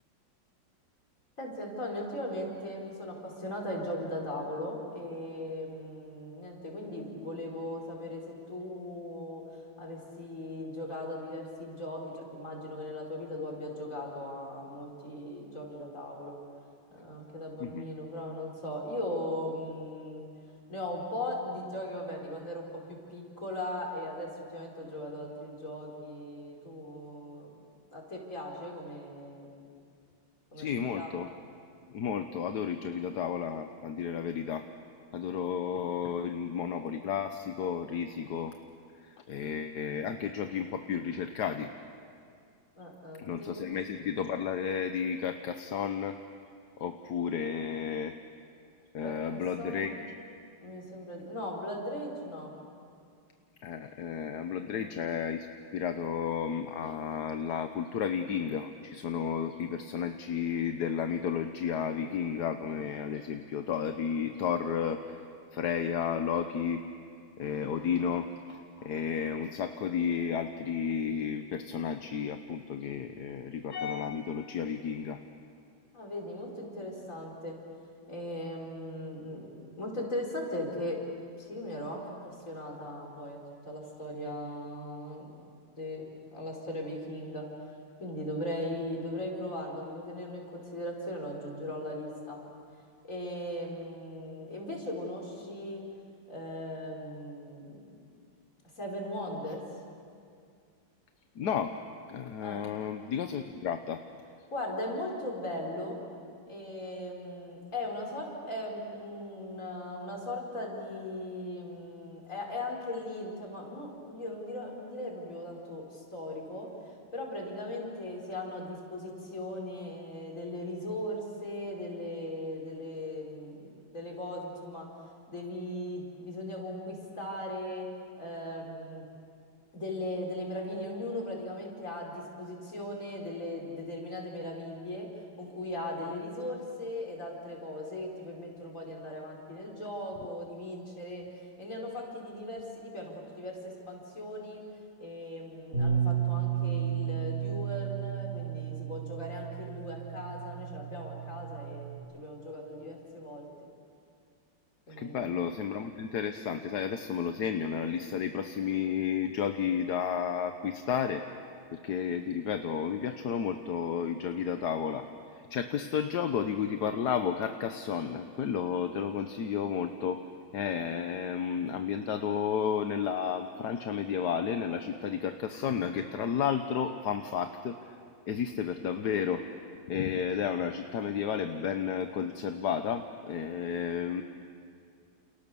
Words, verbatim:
Senti Antonio, ultimamente mi sono appassionata ai giochi da tavolo e mm, niente, quindi volevo sapere se tu avessi giocato a diversi giochi, cioè immagino che nella tua vita tu abbia giocato a molti giochi da tavolo, eh, anche da Mhm. bambino, però non so, io mm, ne ho un po' di giochi, vabbè, di quando ero un po' più piccola e adesso ultimamente ho giocato ad altri giochi. Tu, a te piace come, come Sì, molto, programma? molto. Adoro i giochi da tavola, a dire la verità. Adoro il Monopoly classico, Risico e anche giochi un po' più ricercati. Eh, eh, Non so se hai tipo? mai sentito parlare di Carcassonne oppure eh, Blood Rage. Carcassonne, mi sembra di... No, Blood Rage no. Eh, eh, Blood Rage è ispirato mm, alla cultura vichinga, ci sono i personaggi della mitologia vichinga come ad esempio Tori- Thor, Freya, Loki, eh, Odino e un sacco di altri personaggi appunto che eh, ricordano la mitologia vichinga. Ah, vedi, molto interessante. Ehm, molto interessante perché sì, io mi ero anche appassionata poi a tutta la storia, de- alla storia vichinga, quindi dovrei, dovrei provarlo, devo tenerlo in considerazione, lo aggiungerò alla lista. E, e invece conosci ehm, Seven Wonders? No, Eh. eh, di cosa si tratta? Guarda, è molto bello, ehm, è una, sor- è una- una sorta di... è, è anche lì il tema, no, io non dirò- non direi proprio tanto storico, però praticamente si hanno a disposizione delle risorse, delle, delle- delle cose, insomma, devi, bisogna conquistare ehm, delle, delle meraviglie, ognuno praticamente ha a disposizione delle determinate meraviglie con cui ha delle risorse ed altre cose che ti permettono poi di andare avanti nel gioco, di vincere e ne hanno fatti di diversi tipi, hanno fatto diverse espansioni, e, mm, hanno fatto anche il Duel, quindi si può giocare anche in due a casa, noi ce l'abbiamo a casa e ci abbiamo giocato diverse volte. Che bello, Quindi sembra molto interessante. Sai, adesso me lo segno nella lista dei prossimi giochi da acquistare, perché ti ripeto, mi piacciono molto i giochi da tavola. C'è questo gioco di cui ti parlavo, Carcassonne, quello te lo consiglio molto. È mm, ambientato nella Francia medievale, nella città di Carcassonne, che tra l'altro, fun fact, esiste per davvero ed è una città medievale ben conservata. ehm,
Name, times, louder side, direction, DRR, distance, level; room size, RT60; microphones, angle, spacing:
voice 1, 1.4-16.4 16.9-20.3 20.7-27.6 27.9-29.6 30.5-30.7 31.0-31.1 42.8-43.6 49.0-50.0 50.6-52.5 54.8-55.0 75.9-77.6 78.1-81.0 81.4-83.4 83.7-85.4 85.8-86.1 86.3-87.5 88.0-92.4 93.0-95.8 96.3-98.0 98.8-99.6 102.4-102.7 104.5-106.0 106.5-124.9 125.3-127.9 128.2-129.0 129.7-141.3 141.6-144.7 145.0-151.9 152.1-153.7 154.9-155.4, left 1 dB, 40° left, -1 dB, 5.2 m, -38 dB
voice 2, 30.6-31.3 31.9-34.6 35.1-38.6 39.1-41.7 43.2-46.2 46.8-48.1 48.9-49.9 53.6-55.5 55.7-65.2 65.5-66.8 67.4-75.2 101.4-101.7 102.1-104.0 154.9-161.2 161.7-165.1 165.3-170.2 170.5-178.0 178.3-179.4 179.9-184.2, left 7 dB, 60° left, 7 dB, 1.4 m, -32 dB
Bass guitar, 145.7-152.0, right 8 dB, 40° right, 7.5 m, -33 dB
29.5 x 29.0 x 7.0 m, 2.3 s
omnidirectional pair, 2.1 m